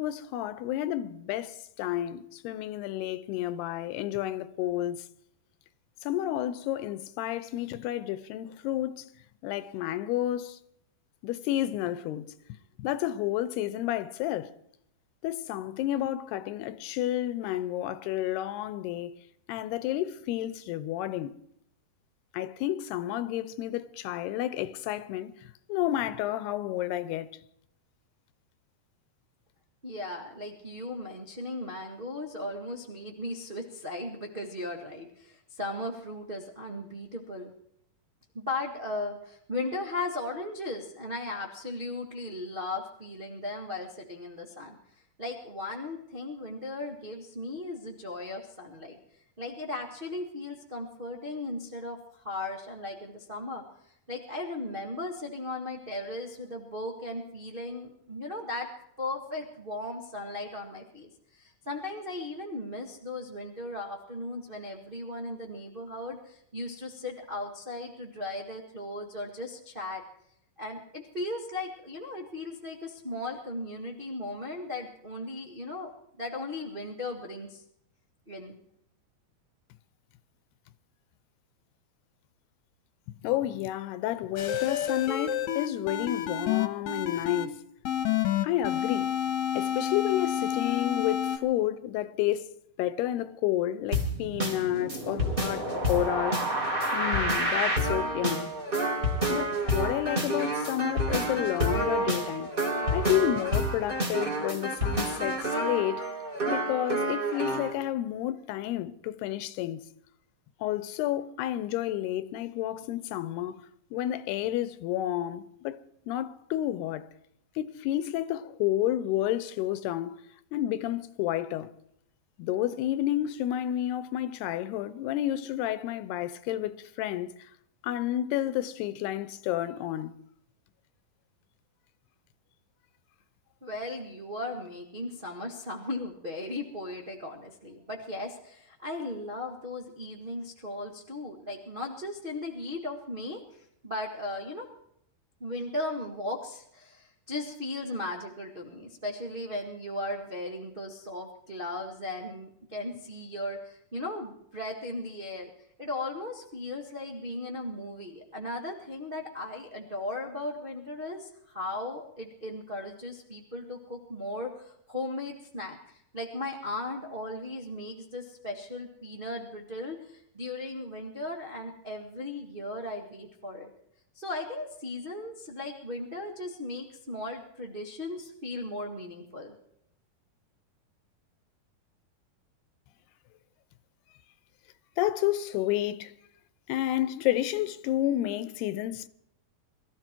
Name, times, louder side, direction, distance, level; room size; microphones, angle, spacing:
voice 1, 0.0-5.1 6.0-9.1 9.4-10.6 11.2-14.6 15.2-19.2 19.5-21.3 22.3-27.4 83.2-87.6 88.4-89.1 89.6-92.5 92.8-96.5 96.9-98.5 99.3-102.6 102.9-106.0 106.5-109.8 110.6-113.7 113.9-115.8 116.1-117.1 117.6-120.2 120.5-121.7 122.4-127.5 127.8-130.2 185.0-186.1 186.7-189.1, left 13 dB, 85° left, 2.8 m, -30 dB
voice 2, 29.8-37.5 38.3-44.8 45.2-49.0 49.4-53.6 54.1-58.7 59.0-70.0 70.6-75.9 76.2-77.6 78.3-78.6 133.6-144.7 145.4-155.5 155.8-173.7 174.1-179.5, left 2 dB, 75° right, 0.5 m, -37 dB
sound 1, 84.4-87.5 87.8-91.4, left 10 dB, 60° left, 2.1 m, -29 dB
sound 2, 93.9-107.7, equal, 15° right, 2.0 m, -29 dB
22.5 x 14.0 x 4.5 m
omnidirectional pair, 4.6 m